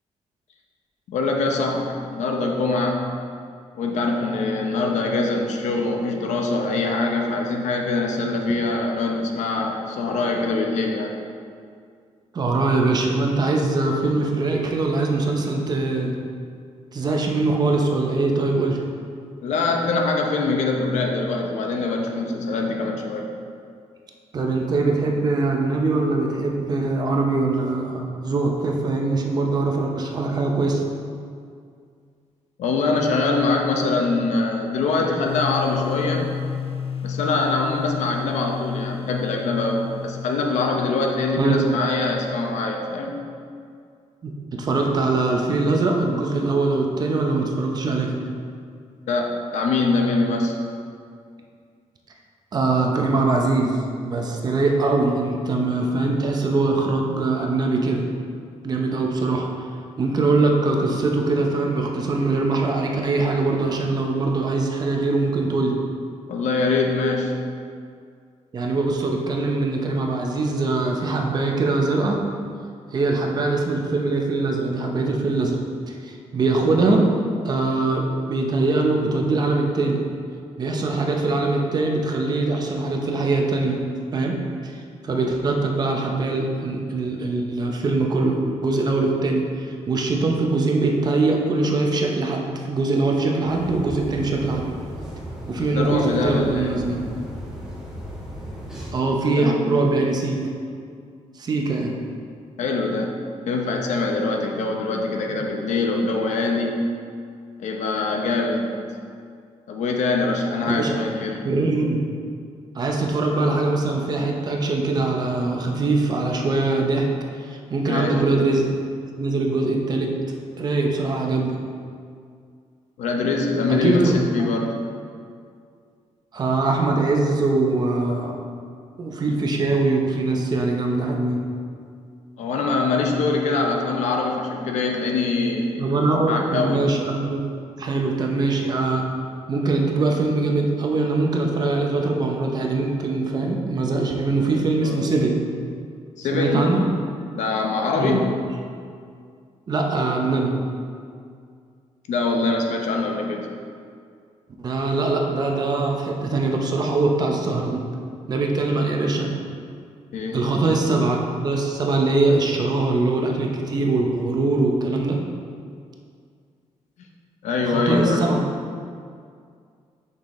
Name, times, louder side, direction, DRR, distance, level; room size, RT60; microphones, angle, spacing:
voice 1, 1.1-3.1 3.7-11.2 19.4-23.3 32.6-36.4 37.0-43.2 49.1-50.6 66.3-67.5 95.6-96.9 99.2-99.9 102.6-103.1 103.5-106.9 107.6-108.7 109.7-111.5 117.8-118.2 123.0-124.7 132.4-135.9 136.3-136.9 144.8-145.1 146.2-146.8 147.3-148.3 152.1-153.5 160.1-160.4 167.4-168.3, left 3 dB, 90° left, 2 dB, 0.7 m, -23 dB
voice 2, 12.3-16.1 16.9-18.8 24.3-30.8 41.4-41.6 44.2-48.1 52.5-53.8 54.0-58.1 58.6-59.5 60.0-65.7 68.5-72.2 72.9-75.6 76.0-77.1 77.4-80.0 80.6-83.8 84.1-84.4 84.6-84.7 85.0-94.6 95.5-97.0 98.9-100.5 101.4-101.9 105.3-105.4 110.7-110.9 111.4-112.0 112.7-117.1 117.7-118.7 119.2-120.1 120.6-121.5 123.7-124.6 126.3-128.4 129.0-131.4 135.8-137.4 137.8-139.1 139.5-145.4 146.3-146.8 148.0-148.3 149.7-150.6 154.6-157.8 158.3-159.3 160.3-165.2 167.7-168.4, right 3 dB, 35° right, 1 dB, 0.6 m, -22 dB
sound 1, 35.3-42.1, left 7 dB, 55° left, 0.4 m, -32 dB
sound 2, 93.4-98.9, equal, 5° right, 0.9 m, -36 dB
6.4 x 5.3 x 3.1 m, 2.2 s
wide cardioid pair, 170°, 12 cm